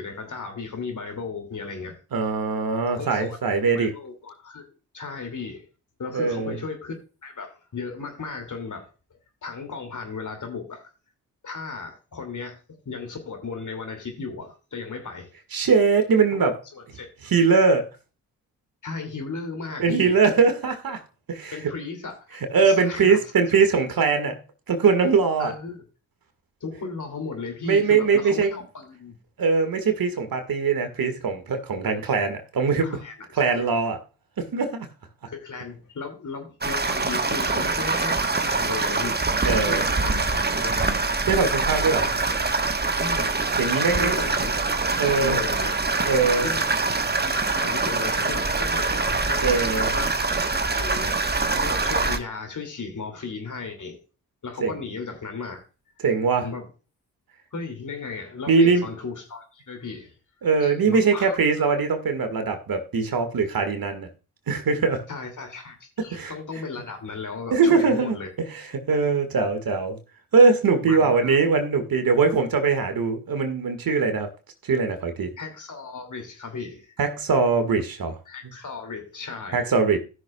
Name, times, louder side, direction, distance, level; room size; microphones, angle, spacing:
voice 1, 0.0-2.0 2.9-3.4 3.7-4.7 4.9-5.7 6.0-7.0 7.2-8.9 9.4-10.9 11.4-12.6 12.8-15.3 16.3-16.5 16.7-17.1 18.8-20.2 21.5-22.4 22.6-23.2 25.4-25.8 26.6-29.2 32.7-33.6 35.3-41.0 42.9-43.4 43.8-44.5 44.8-45.8 46.4-46.8 47.1-50.1 50.6-54.0 54.4-55.6 56.4-56.7 57.5-60.1 60.6-61.7 65.1-68.3 70.8-71.4 75.4-76.9 78.3-79.7, left 4 dB, 45° left, 2.7 m, -35 dB
voice 2, 2.1-3.9 6.1-6.6 15.5-16.5 17.2-17.9 19.8-21.0 21.3-21.6 22.5-24.4 24.7-25.5 27.6-28.5 29.4-33.0 33.3-34.0 34.4-34.9 39.4-39.8 41.3-42.1 43.6-44.2 45.0-45.4 46.0-46.5 49.4-49.9 54.6-54.8 56.0-56.5 58.5-58.9 60.4-64.1 64.5-65.0 66.1-66.3 67.5-68.2 68.5-70.0 70.3-74.3 74.6-75.3 77.0-78.2 79.5-80.0, right 4 dB, 55° right, 1.9 m, -21 dB
sound 1, 36.6-52.2, right 3 dB, 25° right, 1.2 m, -24 dB
16.5 x 6.3 x 2.3 m
hypercardioid pair, 40°, 41 cm